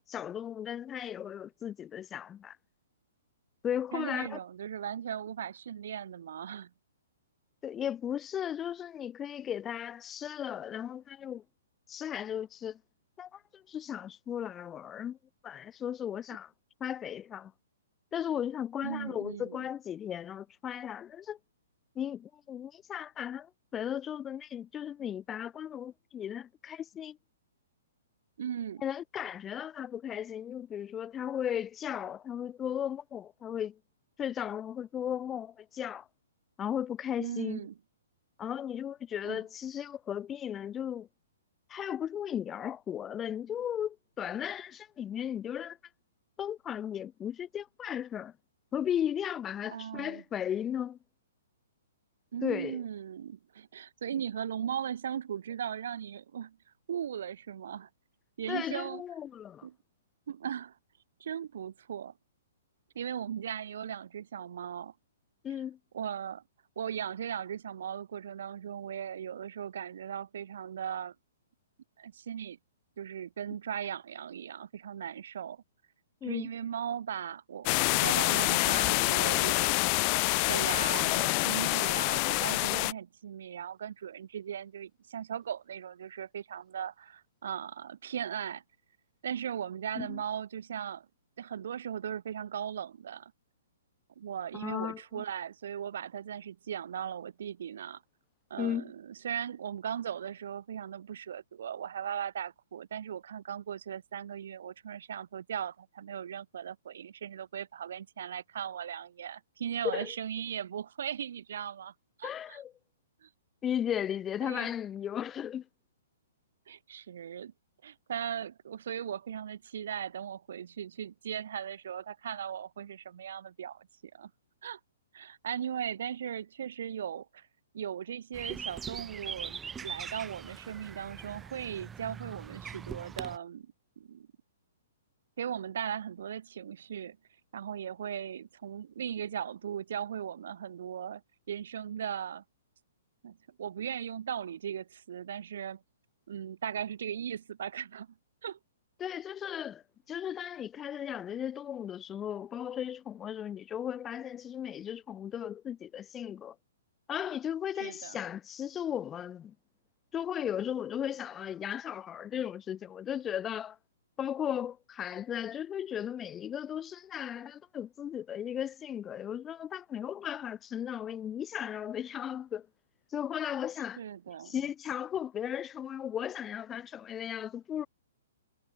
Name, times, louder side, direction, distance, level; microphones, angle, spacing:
voice 1, 0.1-2.6 3.6-4.4 7.6-11.4 11.9-12.8 13.2-15.2 15.4-16.5 16.8-17.5 18.1-21.4 21.9-27.2 28.8-33.8 34.2-36.1 36.6-37.6 38.4-41.1 41.7-45.8 46.4-48.3 48.7-51.0 52.4-52.8 58.5-59.7 65.4-65.8 76.2-76.5 89.9-90.2 94.5-95.2 98.6-98.9 109.8-110.1 112.2-112.7 113.6-115.6 149.0-156.5 157.1-159.5 160.1-163.8 164.2-172.7 173.1-174.0 174.4-177.9, left 9 dB, 20° left, 3.2 m, -36 dB
voice 2, 3.9-6.7 18.8-19.6 28.4-28.8 37.2-37.8 39.2-39.4 49.6-50.2 52.3-56.6 56.9-57.9 58.4-59.0 59.6-59.8 60.3-60.8 61.2-62.1 63.0-64.9 65.9-66.4 66.8-71.1 72.0-72.6 73.0-75.6 76.2-79.8 80.5-88.6 89.2-91.1 91.4-93.3 94.2-98.0 98.5-111.9 112.2-112.6 113.2-113.3 114.4-114.7 116.7-117.5 117.8-124.3 124.6-124.8 125.1-127.5 127.7-129.6 129.8-134.3 135.4-137.2 137.5-141.2 141.5-142.4 143.2-145.8 146.3-148.1 148.4-148.6 157.8-158.2 174.0-174.5, right 9 dB, 65° right, 7.3 m, -38 dB
sound 1, 77.7-82.9, left 38 dB, 35° left, 0.7 m, -27 dB
sound 2, 128.3-133.4, right 7 dB, 15° right, 0.9 m, -41 dB
hypercardioid pair, 125°, 0 cm